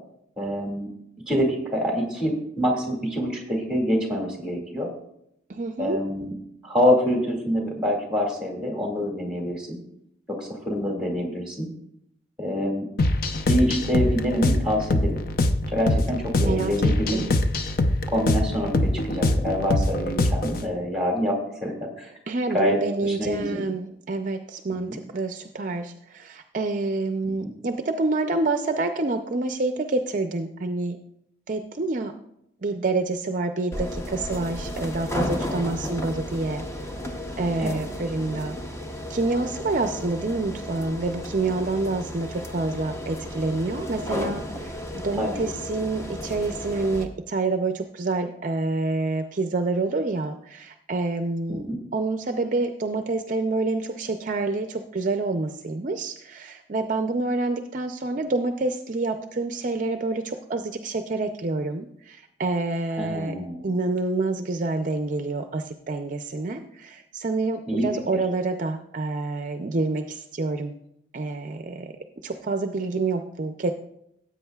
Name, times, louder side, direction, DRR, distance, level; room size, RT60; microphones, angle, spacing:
voice 1, 0.4-0.9 1.3-4.9 5.8-6.3 6.6-9.8 10.4-11.7 12.4-12.8 13.5-15.2 15.7-17.3 18.1-22.1 22.5-23.6 24.7-25.0 27.2-27.5 37.6-37.8 45.2-45.4 51.5-51.8 63.0-63.7 67.7-67.9, equal, 5° right, 1 dB, 2.1 m, -26 dB
voice 2, 5.5-6.0 16.4-17.4 22.3-31.0 31.5-32.1 32.6-36.6 37.4-38.6 39.1-51.6 51.9-63.3 63.6-70.7 71.1-71.9 72.2-73.7, right 3 dB, 40° right, 6 dB, 0.5 m, -27 dB
sound 1, 13.0-20.7, left 2 dB, 50° left, 0.6 m, -23 dB
sound 2, 33.7-47.0, left 1 dB, 15° left, 0.7 m, -33 dB
15.5 x 8.5 x 2.3 m, 0.76 s
head